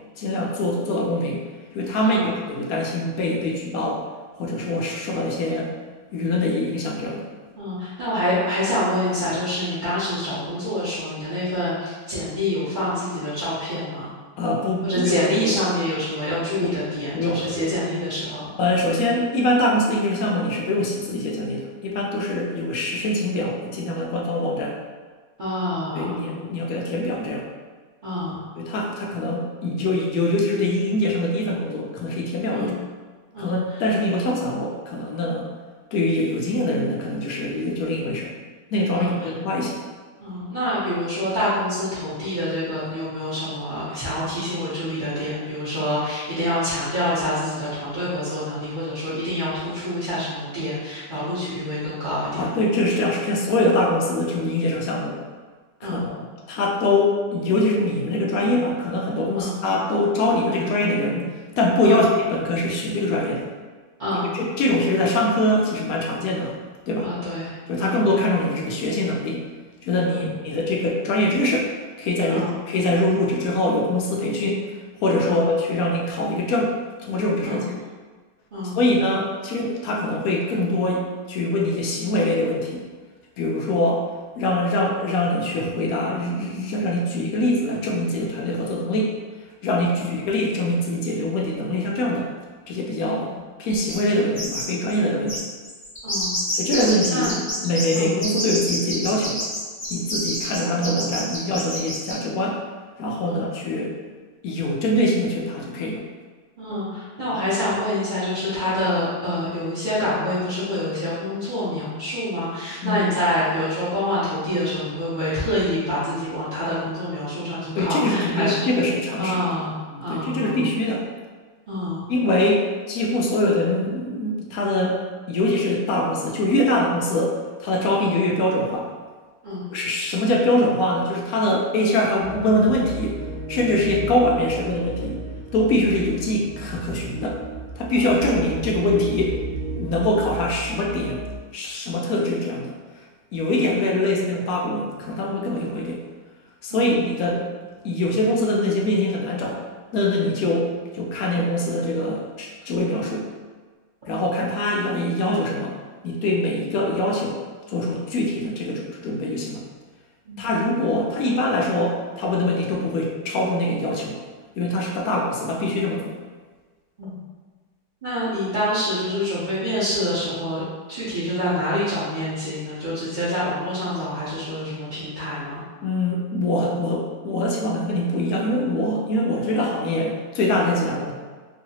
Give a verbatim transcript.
尽量做做到公平，因为他们也担心被被举报，或者说受到一些舆论的影响这样。嗯，那我还还想问一下，就是你当时找工作的时候，你的那份简历有放自己的照片吗？呃，不，或者简历上面有什么要注意的点？就是写简历的时候。呃，首先，一般大公司的应聘项目你是不用写自己写简历的，一般都是有个申请表，进他们的官方网站。啊。对，你你要给他填表这样。啊。对，他他可能有有尤其是对应届生的第一份工作，可能是以填表为主，可能但是你以后跳槽过，可能呢。对于有有经验的人呢，可能就是就另一回事，那个招聘会快一些。嗯，那比如说大公司投递的这个，你有没有什么想要提醒我注意的点？比如说一定要强调一下自己的团队合作能力，或者说一定要突出一下什么点，然后录取率会更高一点。啊，对，这个是这样，首先所有的大公司的就是应届生项目，嗯，他都，尤其是你们这个专业吧，可能很多公司他都招你们这个专业的人，但不要求你本科是学这个专业的。啊，这这种其实在商科其实蛮常见的，对吧？啊，对。就是他更多看重你的这个学习能力，觉得你你的这个专业知识可以在入可以在入入职之后有公司培训，或者说去让你考一个证，通过这种知识积累。嗯。所以呢，其实他可能会更多去问你一些行为类的问题，比如说让让让你去回答，让让你举一个例子来证明自己的团队合作能力，让你举一个例子证明自己解决问题能力，像这样的这些比较。偏行为类的问题吧，非专业类的问题。嗯，所以这类问题，每每每个公司都有自己自己的要求，你自己看着他们的网站，你要求的一些价值观，然后呢，去有针对性的去答就可以了。嗯，那我还想问一下，就是它的呃，有一些岗位不是会有一些工作描述吗？那你在比如说官网投递的时候，你会不会特意把自己往他的工作描述上去靠？还是这个是常识啊？对，这这个是必须的。嗯，因为几乎所有的，它的尤其是大公司，就越大的公司，它的招聘就越标准化。嗯，是什么叫标准化呢？就是它的 H R 他问问的问题，甚至是一些高管面试问的问题，都必须是有迹可可循的。他必须要证明这个问题能够考察什么点、什么特质这样的。有一点类类似那种八股文，可能他们会更灵活一点。所以你的有些公司的那些面经很难找，那那你就。就看那个公司的这个职位描述，然后看他要你要求什么，你对每一个要求做出具体的这个准准备就行了。他如果他一般来说，他问的问题都不会超出那个要求，因为他是个大公司，他必须这么做。嗯，那你当时就是准备面试的时候，具体是在哪里找面经呢？就直接在网络上找，还是说有什么平台吗？嗯，我我我的情况可能跟你不一样，因为我因为我这个行业最大的几家公司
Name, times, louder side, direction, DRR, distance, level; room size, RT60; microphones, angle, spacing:
voice 1, 0.2-1.4 1.7-4.0 4.4-5.7 6.1-7.2 14.4-15.6 16.6-16.7 17.1-17.8 18.6-24.8 25.9-27.4 28.6-32.7 33.4-35.5 35.9-38.3 38.7-39.8 52.4-55.2 55.8-56.2 56.5-61.3 61.6-63.4 64.1-66.6 66.9-67.1 67.7-69.4 69.8-71.7 72.0-74.6 75.0-76.7 77.0-77.8 78.8-82.8 83.4-84.0 84.4-89.1 89.6-92.3 92.7-93.3 93.6-95.3 96.5-97.3 97.6-99.4 99.9-102.6 103.0-103.9 104.4-106.0 107.2-107.4 112.8-113.0 117.8-119.4 119.9-121.0 122.1-125.0 125.3-127.3 127.6-128.9 129.7-133.2 133.5-135.2 135.5-137.4 137.8-139.4 139.8-141.2 141.5-142.7 143.3-146.0 146.6-147.4 147.8-149.6 149.9-150.7 150.9-153.3 154.1-155.7 156.0-157.4 157.7-159.6 160.4-164.2 164.6-166.1 175.8-181.1, left 1 dB, 70° left, -1 dB, 0.9 m, -23 dB
voice 2, 2.0-2.3 7.6-14.1 14.8-18.5 25.4-26.3 28.0-28.5 32.5-32.7 33.3-33.6 38.9-39.1 40.2-52.6 55.8-56.0 59.4-59.6 61.8-62.1 64.0-64.4 67.0-67.5 67.8-68.0 70.1-70.2 72.3-72.5 75.2-75.4 77.4-77.7 78.5-78.8 89.9-90.1 93.2-93.3 95.1-95.3 96.0-96.3 97.1-97.4 97.9-98.2 103.3-103.5 106.6-118.6 119.2-119.8 120.0-120.7 121.7-122.1 128.0-128.1 129.4-129.7 137.9-138.1 146.7-147.0 160.3-160.4 167.0-167.1 168.0-170.6 170.9-175.6, left 1 dB, 40° right, -13 dB, 0.7 m, -26 dB
sound 1, 93.7-94.1 94.4-94.6 94.9-95.0 95.3-102.1, equal, 15° left, 0.9 m, -28 dB
sound 2, 132.2-141.4, right 3 dB, 80° right, 1.2 m, -34 dB
3.1 x 2.7 x 2.7 m, 1.4 s
omnidirectional pair, 1.8 m